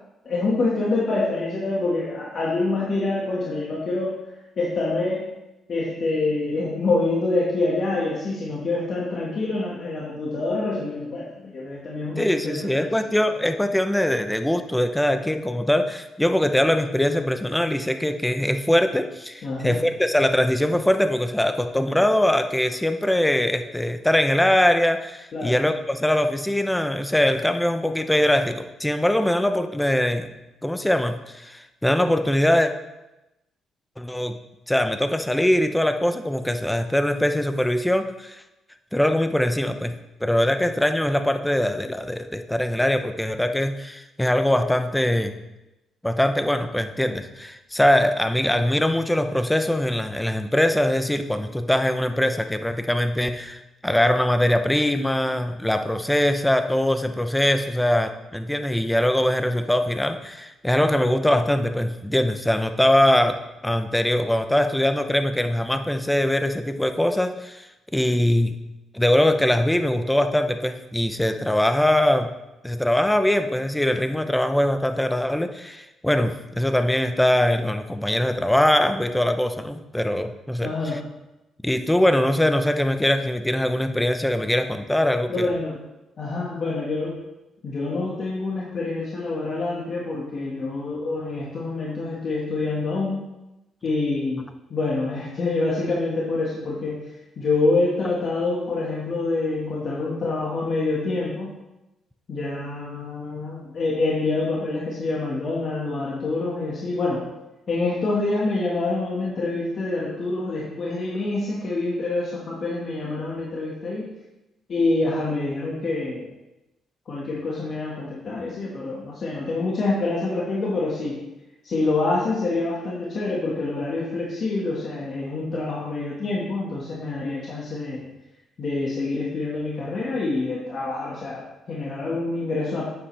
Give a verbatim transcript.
Es un cuestión de preferencia también, porque a- alguien más dirá, cónchale, yo no quiero estarme este, eh, moviendo de aquí a allá y así, sino quiero estar tranquilo en la, en la computadora resolviendo. Bueno, yo creo que también es una Sí, sí, cuestión de sí, es preferencia. cuestión, es cuestión de, de, de gusto de cada quien como tal. Yo porque te hablo de mi experiencia personal y sé que, que es fuerte, es Ajá. fuerte, o sea, la transición fue fuerte porque, o sea, acostumbrado a que siempre este, estar en el área y ya Claro, luego pasar a la oficina, o sea, el cambio es un poquito ahí drástico. Sin embargo, me dan la oportunidad, ¿cómo se llama? Me dan la oportunidad cuando, o sea, me toca salir y toda la cosa, como que hacer una especie de supervisión. Pero algo muy por encima, pues. Pero la verdad que extraño es la parte de, la, de, la- de- de estar en el área, porque de verdad que es algo bastante, bastante bueno, pues, ¿entiendes? O sea, a mí, admiro mucho los procesos en, la- en las empresas, es decir, cuando tú estás en una empresa que prácticamente agarra una materia prima, la procesa, todo ese proceso, o sea, ¿me entiendes? Y ya luego ves el resultado final. Es algo que me gusta bastante, pues, ¿entiendes? O sea, no estaba anterior, cuando estaba estudiando, créeme que jamás pensé de ver ese tipo de cosas. Y de verdad que las vi, me gustó bastante, pues, y se trabaja, se trabaja bien, pues, es decir, el ritmo de trabajo es bastante agradable. Bueno, eso también está en, en los compañeros de trabajo y toda la cosa, ¿no? Pero, no sé. ajá. Y tú, bueno, no sé, no sé qué me quieras, si tienes alguna experiencia que me quieras contar, algo que... Bueno, ajá, bueno, yo, yo no tengo una experiencia laboral amplia porque yo en estos momentos estoy estudiando aún. Y bueno, este, básicamente por eso, porque yo he tratado, por ejemplo, de encontrar un trabajo a medio tiempo. Ya he, he enviado papeles que se llaman McDonald's o a Arturos y así. Bueno, en estos días me llamaron a una entrevista de Arturos. Después de meses que había entregado esos papeles, me llamaron a una entrevista ahí. Y ajá, me dijeron que cualquier cosa me iban a contactar y así, pero no sé, no tengo muchas esperanzas al respecto, pero sí, si lo hacen sería bastante chévere porque el horario es flexible, o sea, es un trabajo a medio tiempo, entonces me daría chance de, de seguir estudiando mi carrera y de trabajar, o sea, generar algún ingreso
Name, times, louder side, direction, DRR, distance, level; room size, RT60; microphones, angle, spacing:
voice 1, 0.3-4.2 4.6-5.3 5.7-12.9 19.4-19.8 25.3-25.6 80.6-81.1 85.3-85.8 86.2-87.2 87.6-93.2 93.8-94.4 94.7-97.1 97.4-101.5 102.3-107.2 107.7-114.1 114.7-116.3 117.1-121.2 121.6-128.0 128.6-132.9, left 3 dB, 50° left, -4 dB, 1.7 m, -26 dB
voice 2, 12.2-30.3 30.6-32.7 34.0-34.4 34.7-38.4 38.9-39.9 40.2-45.3 46.0-68.5 68.9-72.3 72.6-80.7 81.6-85.5, left 1 dB, 5° left, 8 dB, 0.8 m, -22 dB
9.3 x 8.6 x 3.4 m, 0.98 s
cardioid pair, 90°, 0 cm